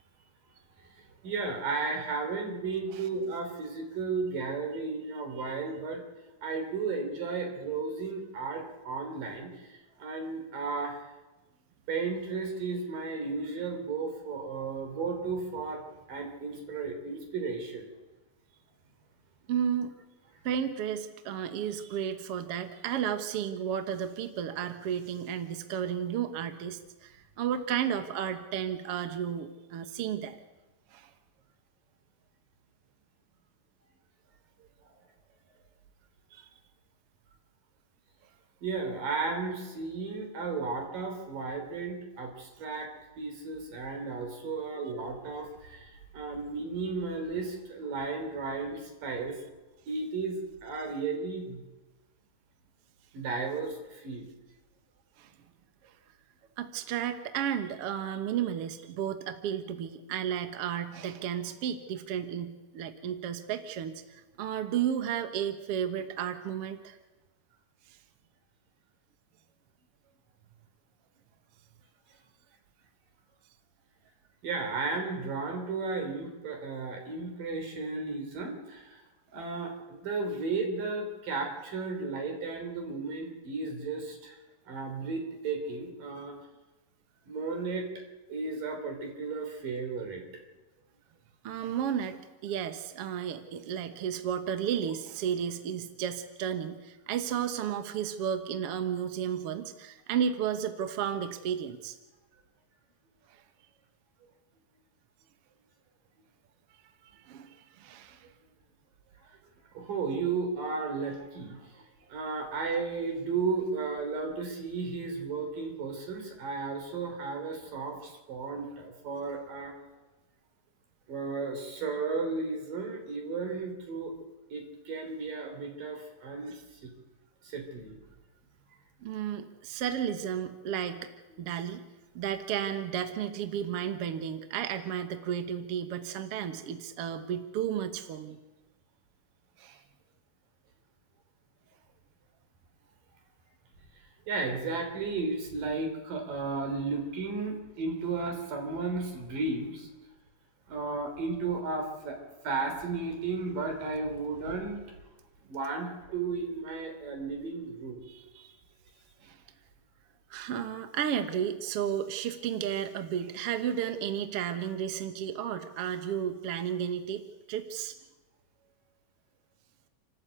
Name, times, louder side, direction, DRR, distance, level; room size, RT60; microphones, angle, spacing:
voice 1, 0.8-6.0 6.4-11.1 11.9-15.8 16.1-17.9 38.6-42.9 43.2-49.4 49.9-51.6 53.1-54.2 74.4-79.0 79.3-84.4 84.7-86.3 87.3-87.9 88.3-90.2 109.2-119.7 121.1-124.1 124.5-126.9 127.4-128.0 139.7-139.8 144.3-149.9 150.7-152.2 152.4-154.8 155.5-158.3, right 4 dB, 85° right, 4 dB, 5.0 m, -34 dB
voice 2, 19.5-19.9 20.4-30.4 30.9-31.1 36.3-36.5 55.2-55.3 56.6-67.0 91.4-92.2 92.4-102.0 107.0-108.2 129.0-131.1 131.4-131.8 132.2-138.4 139.6-139.8 158.1-158.5 159.2-159.4 160.3-167.2 167.5-168.0, right 9 dB, 55° right, 8 dB, 1.9 m, -33 dB
29.0 x 13.0 x 8.3 m, 1.1 s
omnidirectional pair, 3.8 m